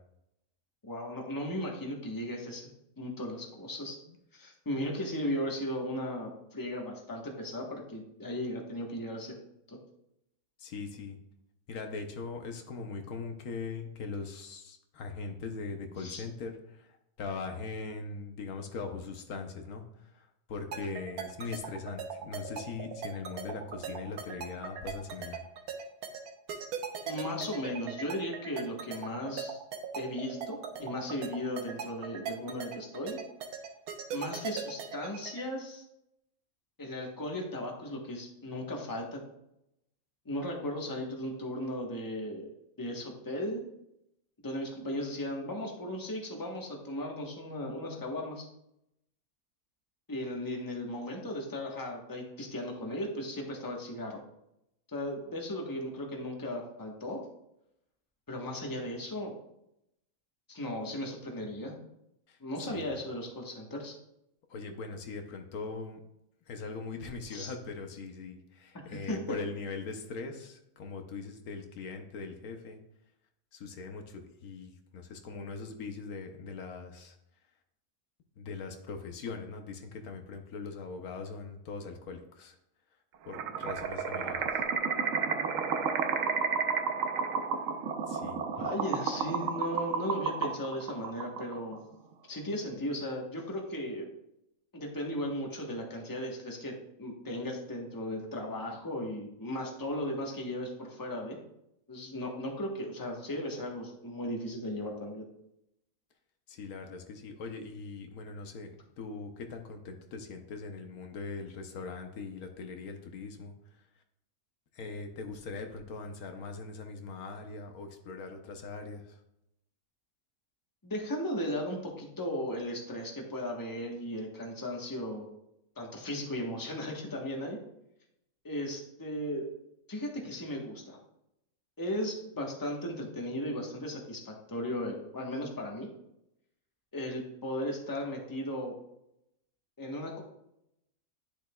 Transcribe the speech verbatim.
Wow, no, no me imagino que llegue hasta ese punto las cosas. Me imagino que sí debió haber sido una friega bastante pesada para que haya tenido que llegar a ese punto. Sí, sí. Mira, de hecho es como muy común que, que los agentes de, de call center trabajen, digamos que bajo sustancias, ¿no? Porque es muy estresante. No sé si, si en el mundo de la cocina y la hotelería pasa similar. Más o menos, yo diría que lo que más he visto y más he vivido dentro de- del mundo en el que estoy, más que sustancias, el alcohol y el tabaco es lo que es- nunca falta. No recuerdo salir de un turno de, de ese hotel donde mis compañeros decían, vamos por un Six o vamos a tomarnos una- unas caguamas. Y en, en el momento de estar ajá, ahí pisteando con ellos, pues siempre estaba el cigarro. O sea, eso es lo que yo creo que nunca faltó, pero más allá de eso, no, sí me sorprendería. No sabía Sí. eso de los call centers. Oye, bueno, sí, de pronto es algo muy de mi ciudad, pero sí, sí. Eh, por el nivel de estrés, como tú dices, del cliente, del jefe, sucede mucho. Y no sé, es como uno de esos vicios de, de las, de las profesiones, ¿no? Dicen que también, por ejemplo, los abogados son todos alcohólicos, por razones similares. Sí, Vaya, sí, no, no lo había pensado de esa manera, pero sí tiene sentido. O sea, yo creo que depende igual mucho de la cantidad de estrés que tengas dentro del trabajo y más todo lo demás que lleves por fuera de. Entonces, no, no creo que, o sea, sí debe ser algo muy difícil de llevar también. sí, la verdad es que sí. Oye, y bueno, no sé, ¿tú qué tan contento te sientes en el mundo del restaurante y la hotelería, el turismo? Eh, ¿te gustaría de pronto avanzar más en esa misma área o explorar otras áreas? Dejando de lado un poquito el estrés que pueda haber y el cansancio, tanto físico y emocional que también hay, este, fíjate que sí me gusta. Es bastante entretenido y bastante satisfactorio, eh, al menos para mí, el poder estar metido en una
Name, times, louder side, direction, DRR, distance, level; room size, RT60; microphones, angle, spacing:
voice 1, 0.8-2.7 3.0-4.0 4.3-9.3 9.7-9.8 16.0-16.2 27.0-29.6 29.9-33.2 34.1-35.8 36.8-39.2 40.2-43.6 44.4-48.5 50.1-54.2 54.9-57.2 58.3-59.3 60.5-61.7 62.4-63.9 67.3-67.5 68.9-69.2 88.6-91.8 92.3-94.1 94.7-101.4 101.9-105.2 120.8-125.3 125.8-127.6 128.4-129.5 129.9-131.0 131.8-135.9 136.9-138.7 139.8-140.2, left 1 dB, 15° left, -1 dB, 1.1 m, -36 dB
voice 2, 10.6-11.2 11.7-19.8 20.1-25.4 62.3-62.9 64.5-66.0 66.5-72.8 73.5-77.1 78.4-82.5 83.3-84.6 88.1-88.4 106.5-113.5 114.7-119.2, left 4 dB, 80° left, 5 dB, 1.3 m, -41 dB
sound 1, 20.7-35.4, right 8 dB, 85° right, 1.3 m, -39 dB
sound 2, 83.3-91.8, right 6 dB, 65° right, 1.0 m, -31 dB
10.5 x 6.5 x 2.3 m, 0.81 s
omnidirectional pair, 1.5 m